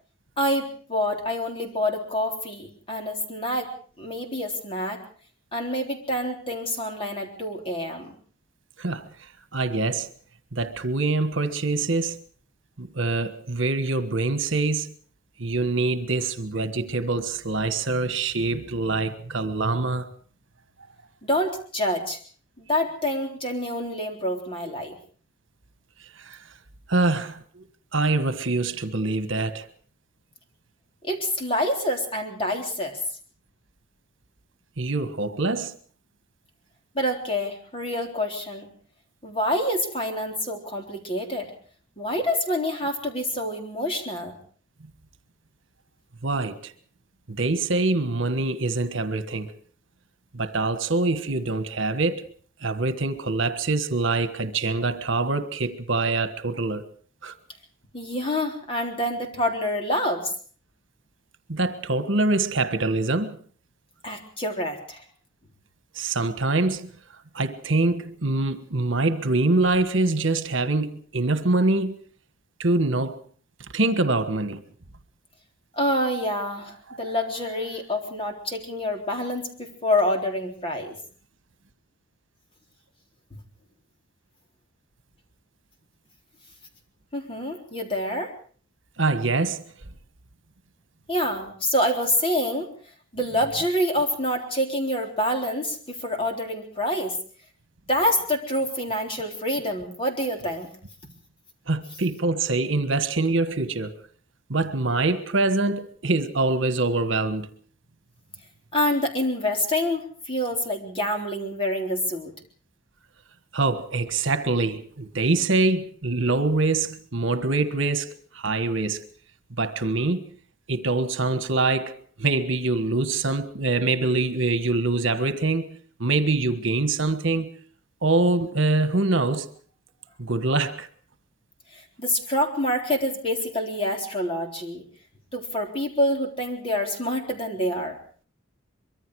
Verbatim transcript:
I bought, I only bought a coffee and a snack, maybe a snack, and maybe ten things online at two a m. I guess that two a m purchases uh, where your brain says you need this vegetable slicer shaped like a llama. Don't judge. That thing genuinely improved my life. I refuse to believe that. It slices and dices. You're hopeless? But okay, real question. Why is finance so complicated? Why does money have to be so emotional? Right. They say money isn't everything, but also if you don't have it, everything collapses like a Jenga tower kicked by a toddler. Yeah, and then the toddler loves. That toddler is capitalism. Accurate. Sometimes I think mm, my dream life is just having enough money to not think about money. Oh, yeah, the luxury of not checking your balance before ordering fries. Mm-hmm. You there? Ah, yes, Yeah, so I was saying the luxury of not checking your balance before ordering fries. That's the true financial freedom. What do you think? people say invest in your future, but my present is always overwhelmed. And the investing feels like gambling wearing a suit. Oh, exactly. They say low risk, moderate risk, high risk. But to me, it all sounds like maybe you lose some, uh, maybe li- uh, you lose everything, maybe you gain something, or uh, who knows? Good luck. The stock market is basically astrology to, for people who think they are smarter than they are.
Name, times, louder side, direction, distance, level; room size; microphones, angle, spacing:
voice 1, 0.4-3.7 4.0-5.0 5.5-8.1 21.2-22.2 22.6-25.0 31.0-33.0 36.9-38.7 39.2-41.5 42.0-44.4 57.9-60.3 64.0-65.0 75.7-81.0 87.1-88.3 91.1-92.7 93.1-97.2 97.9-100.7 108.7-112.3 131.7-134.8 135.3-138.0, left 1 dB, 25° left, 3.7 m, -27 dB
voice 2, 8.8-9.1 9.5-10.1 10.5-12.2 12.8-14.9 15.4-20.1 26.2-26.4 26.9-27.7 27.9-29.7 34.8-35.7 46.2-46.7 47.3-49.5 50.3-52.3 52.6-56.8 57.2-57.3 61.5-63.4 65.9-66.9 67.3-72.0 72.6-73.2 73.7-74.6 89.0-89.6 101.7-103.9 104.5-107.5 113.5-119.0 119.6-120.3 120.7-121.9 122.2-125.7 126.0-127.5 128.0-129.5 130.2-130.9, right 3 dB, 75° right, 1.4 m, -24 dB
24.5 x 23.0 x 4.8 m
head